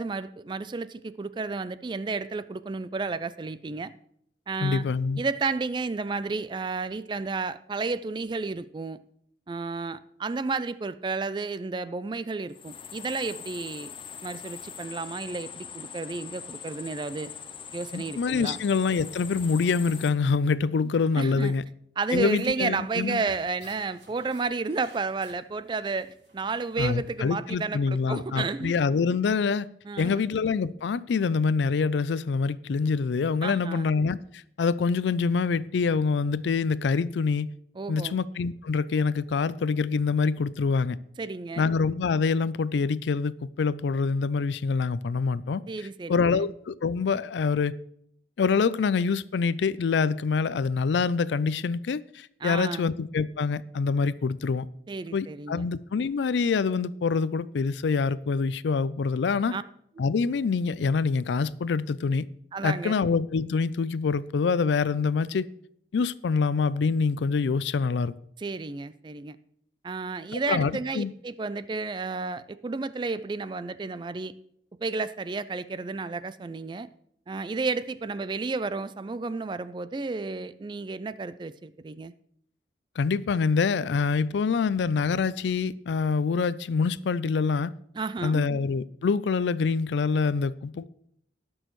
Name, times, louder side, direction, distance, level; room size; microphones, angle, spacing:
voice 1, 0.0-3.9 4.5-4.8 5.2-9.0 9.5-13.9 14.2-17.3 17.7-18.6 21.2-21.5 22.0-28.7 29.8-30.3 33.4-33.9 37.8-38.2 41.2-41.7 45.7-46.4 52.4-52.9 54.9-55.7 59.5-59.6 62.5-63.0 68.4-69.4 69.8-74.3 74.8-76.9 77.3-82.1 87.9-88.5, right 4 dB, 25° right, 0.3 m, -32 dB
voice 2, 4.6-5.2 17.9-21.6 22.1-23.2 26.8-29.7 30.0-37.5 37.9-41.0 41.6-45.6 46.1-47.7 48.4-54.7 55.1-59.6 60.0-62.3 62.6-65.5 65.9-68.1 70.5-71.1 83.0-87.7 88.2-90.9, left 5 dB, 85° left, 0.4 m, -25 dB
Sounds of summer aa, 12.5-20.1, left 7 dB, 30° left, 0.5 m, -42 dB
sound 1, 22.1-27.4, right 1 dB, 75° right, 3.8 m, -52 dB
18.5 x 6.2 x 3.1 m
head